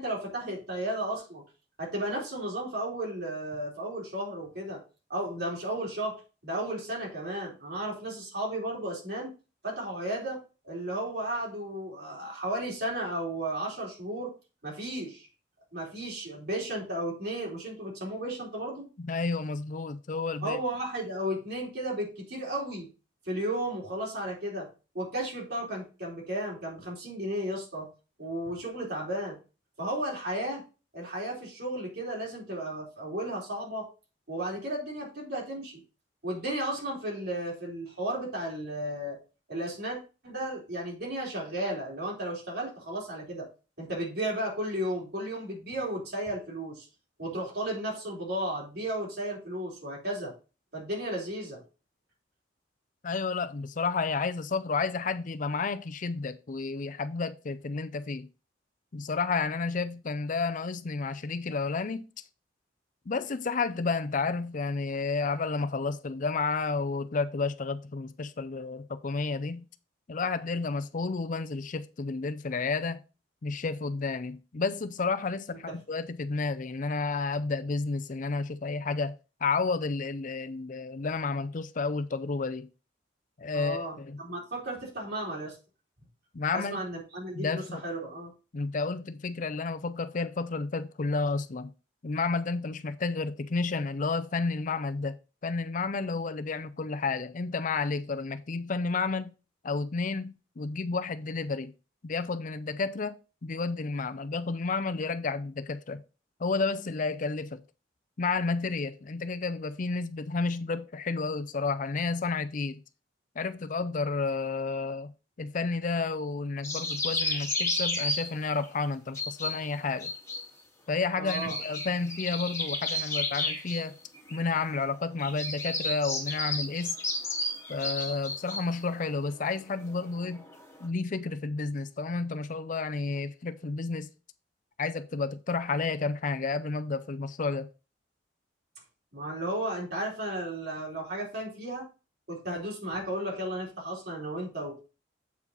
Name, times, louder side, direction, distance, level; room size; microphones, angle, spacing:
voice 1, 0.0-1.4 1.8-4.8 5.1-9.3 9.6-10.4 10.6-14.3 14.6-15.3 15.7-18.8 20.4-22.9 23.3-24.7 24.9-27.9 28.2-29.4 29.8-30.6 30.9-33.9 34.3-35.8 36.2-39.2 39.5-40.0 40.2-43.5 43.8-46.9 47.2-50.3 50.7-51.6 75.7-75.8 83.5-85.6 86.5-88.3 121.2-121.6 139.1-141.9 142.3-144.9, right 1 dB, 60° right, 4.0 m, -34 dB
voice 2, 19.0-20.6 53.0-58.3 58.9-62.1 63.1-69.7 70.1-73.0 73.4-79.2 79.4-82.7 83.4-84.2 86.3-86.8 87.3-87.8 88.5-91.7 92.0-95.2 95.4-99.3 99.6-101.7 102.0-106.0 106.4-107.6 108.2-112.8 113.4-115.1 115.4-120.1 120.9-123.9 124.3-127.0 127.7-130.5 130.8-134.1 134.8-137.7, left 4 dB, 45° left, 0.5 m, -31 dB
sound 1, 116.6-118.7 119.2-119.7 120.0-120.5 121.3-123.8 124.1-124.6 125.2-128.8 129.4-129.5 129.8-130.8, left 2 dB, 15° left, 2.3 m, -32 dB
8.1 x 5.0 x 4.1 m
head